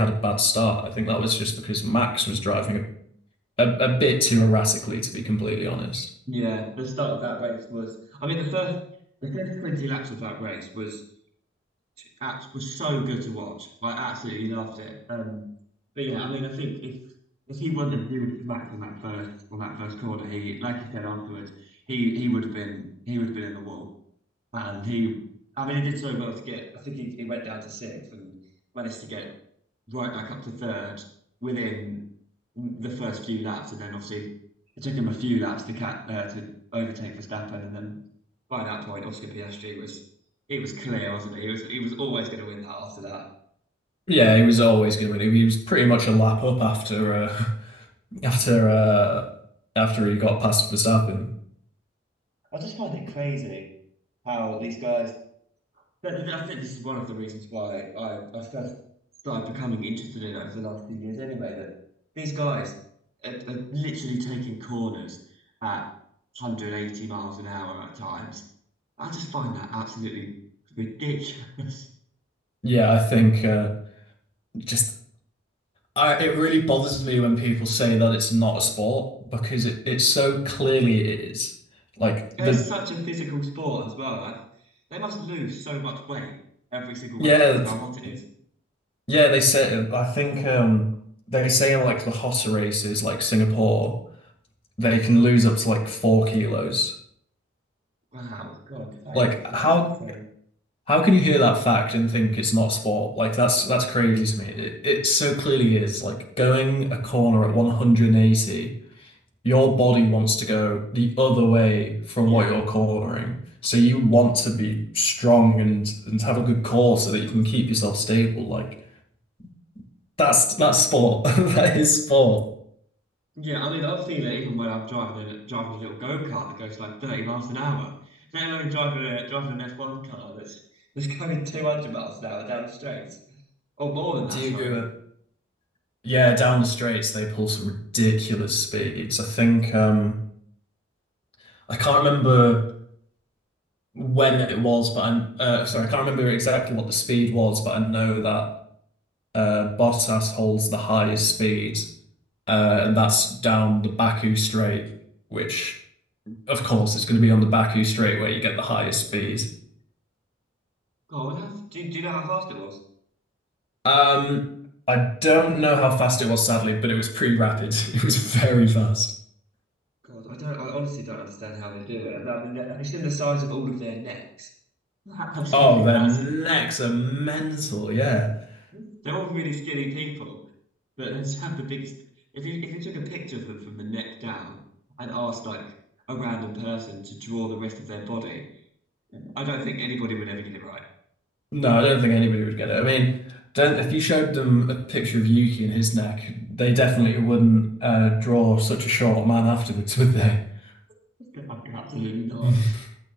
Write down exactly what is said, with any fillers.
had a bad start. I think that was just because Max was driving a, a, a bit too erratically, to be completely honest. Yeah, the start of that race was. I mean, the first the first twenty laps of that race was was so good to watch. I absolutely loved it. Um, but yeah, I mean, I think if if he wasn't doing Max on that first on that first corner, he, like you said afterwards, he he would have been he would have been in the wall, and he. I mean, he did so well to get. I think he, he went down to sixth and managed to get right back up to third within the first few laps, and then obviously it took him a few laps to cat, uh, to overtake Verstappen, and then by that point, Oscar Piastri was it was clear, wasn't he? He was he was always going to win that after that. Yeah, he was always going to win. He was pretty much a lap up after uh, after uh, after he got past Verstappen. I just find it crazy how these guys. I think this is one of the reasons why I, I first started becoming interested in it over the last few years anyway, that these guys are, are literally taking corners at one hundred eighty miles an hour at times. I just find that absolutely ridiculous. Yeah, I think uh, just I, it really bothers me when people say that it's not a sport, because it, it so clearly is. Like, it's the, such a physical sport as well. Like, they must lose so much weight every single week. Yeah, what it is. Yeah, they say. I think um, they say in like the hotter races, like Singapore, they can lose up to like four kilos. Wow, God. Like how how can you hear that fact and think it's not sport? Like that's that's crazy to me. It, it so clearly is. Like going a corner at one hundred eighty, your body wants to go the other way from what you're cornering. So you want to be strong and, and have a good core so that you can keep yourself stable. Like that's that's sport. That is sport. Yeah, I mean I've seen it even when I'm driving a driving a little go-kart that goes like thirty miles an hour. Then when I'm driving a driving an F one car that's that's going two hundred miles an hour down the straights. Or more than that. Do you agree with? Yeah, down the straights they pull some ridiculous speeds. I think um I can't remember when it was, but I'm uh, sorry, I can't remember exactly what the speed was, but I know that uh, Bottas holds the highest speed, uh, and that's down the Baku Straight, which, of course, it's going to be on the Baku Straight where you get the highest speed. Oh, do, do you know how fast it was? Um, I don't know how fast it was, sadly, but it was pretty rapid. It was very fast. I don't. I honestly don't understand how they do it. I mean, have you seen the size of all of their necks? Oh, their necks are mental. Yeah. They're all really skinny people, but they just have the biggest. If you if you took a picture of them from the neck down and asked like a random person to draw the rest of their body, I don't think anybody would ever get it right. No, I don't think anybody would get it. I mean, don't, if you showed them a picture of Yuki and his neck, they definitely wouldn't uh, draw such a short man afterwards, would they? Absolutely not.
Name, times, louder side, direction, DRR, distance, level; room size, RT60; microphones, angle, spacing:
voice 1, 0.0-2.8 3.6-6.1 44.1-47.8 48.1-49.2 49.8-51.3 72.6-73.7 74.7-74.8 76.0-79.0 79.3-81.5 82.0-82.6 87.2-87.7 89.1-90.9 91.3-93.9 94.8-96.9 99.1-99.9 100.9-108.7 109.4-113.3 113.6-118.7 120.2-122.4 134.3-134.8 136.0-140.2 141.7-142.6 144.0-148.5 149.3-151.9 152.5-154.8 155.3-155.7 156.3-159.5 163.8-164.4 164.9-169.1 175.5-178.3 191.5-200.4 202.4-202.9, equal, 30° left, 3 dB, 1.9 m, -21 dB
voice 2, 6.3-8.8 9.2-11.0 12.2-15.4 16.0-16.9 17.5-23.9 24.5-25.2 25.6-28.3 28.7-29.3 29.9-31.1 31.4-32.0 32.5-34.3 34.8-37.9 38.5-40.0 40.5-43.3 52.5-53.6 54.2-55.1 56.0-58.7 59.2-61.7 62.2-62.7 63.2-65.2 65.6-65.9 66.3-68.4 69.0-70.3 70.7-71.9 82.4-84.4 84.9-86.3 86.7-88.2 98.1-100.2 112.3-112.5 123.4-130.6 130.9-133.4 133.8-134.7 161.1-162.8 170.1-174.5 175.1-176.3 178.7-180.4 181.0-181.9 182.3-184.6 185.0-185.7 186.1-188.4 189.1-190.8 201.3-202.5, right 1 dB, 30° right, 0 dB, 2.9 m, -31 dB
15.5 x 12.5 x 2.4 m, 0.65 s
head